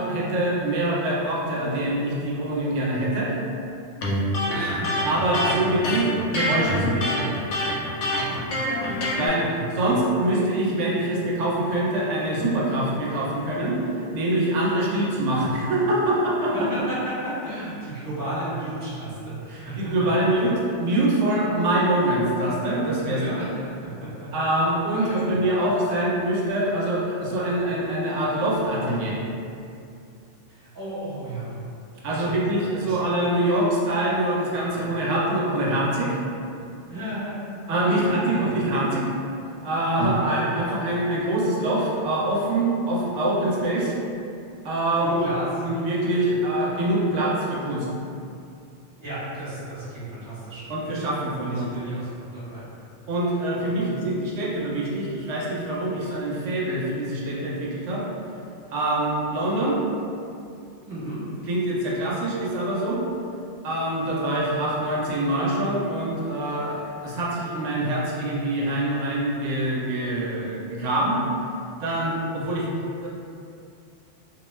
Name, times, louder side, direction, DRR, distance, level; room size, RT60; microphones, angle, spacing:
voice 1, 0.0-3.3 5.1-7.1 9.1-13.8 14.1-16.7 19.5-23.4 24.3-29.2 32.0-36.2 37.7-39.1 39.6-43.9 44.6-45.3 45.6-47.9 50.7-51.7 53.1-58.0 58.7-59.8 61.5-63.0 63.6-71.2 71.8-72.7 73.0-73.1, right 1 dB, 80° right, -5 dB, 0.9 m, -24 dB
Electric guitar, 4.0-9.3, left 1 dB, 75° left, 0.9 m, -25 dB
voice 2, 4.5-5.0 5.8-5.9 8.1-8.4 9.7-9.8 16.5-20.1 23.1-24.3 24.9-25.3 30.6-31.6 32.1-32.3 32.8-33.0 36.9-37.5 37.8-38.5 45.0-45.5 46.1-46.5 49.0-50.6 51.4-52.7 53.8-54.0 60.9-61.2, right 1 dB, 20° right, -11 dB, 0.8 m, -33 dB
2.4 x 2.2 x 3.1 m, 2.5 s
omnidirectional pair, 1.3 m